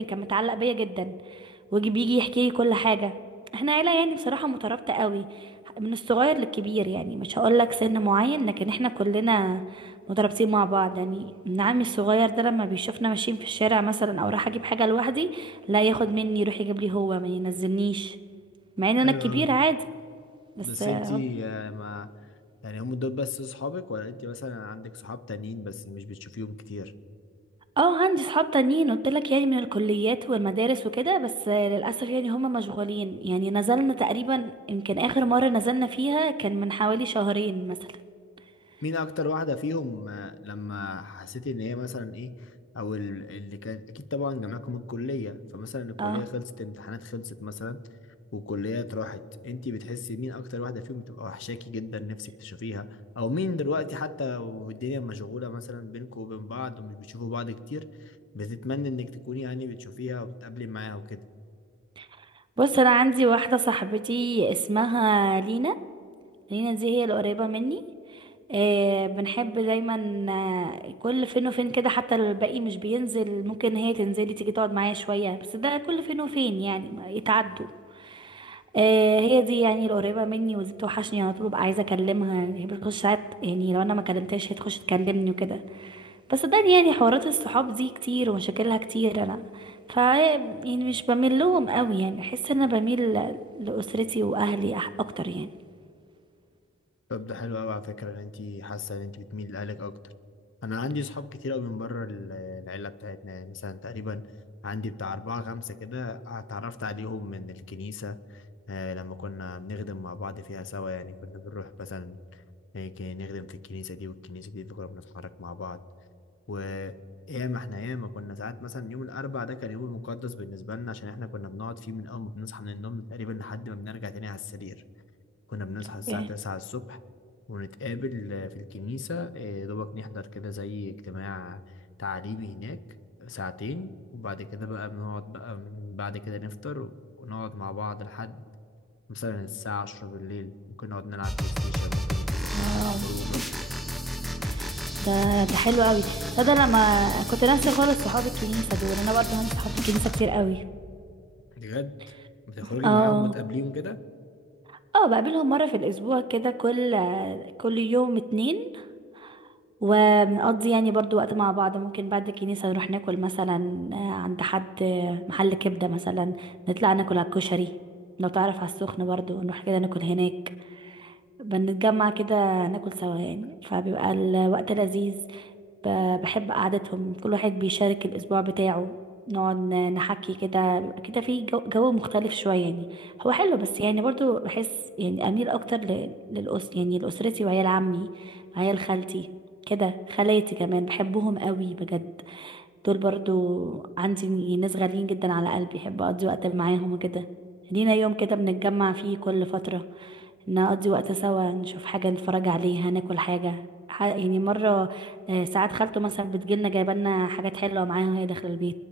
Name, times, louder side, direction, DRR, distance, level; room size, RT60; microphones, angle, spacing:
voice 1, 0.0-3.1 3.5-5.5 5.8-18.2 18.8-19.8 20.6-21.2 27.8-37.8 46.0-46.2 62.0-62.1 62.6-65.8 66.5-67.8 68.5-77.7 78.0-95.5 126.1-126.3 142.5-143.0 144.4-144.7 145.0-150.6 152.6-153.3 154.9-158.9 159.2-159.4 159.8-167.7 168.2-170.3 170.8-171.1 171.4-175.5 175.8-178.9 179.3-184.7 185.0-189.3 189.7-197.2 197.7-203.6 203.9-208.7, right 3 dB, 25° right, 15 dB, 0.5 m, -25 dB
voice 2, 19.0-19.5 20.6-22.1 22.6-26.9 38.8-47.8 48.3-52.9 53.2-61.2 97.1-100.1 100.6-104.2 104.6-112.2 112.7-115.8 116.5-116.9 117.3-124.8 125.5-127.0 127.5-131.6 132.0-132.8 133.2-138.4 139.1-143.4 151.6-152.2 152.5-154.0, left 3 dB, 65° left, 15 dB, 0.7 m, -35 dB
sound 1, 141.2-150.2, equal, ahead, 0.8 m, -31 dB
27.0 x 10.0 x 4.9 m, 2.5 s
head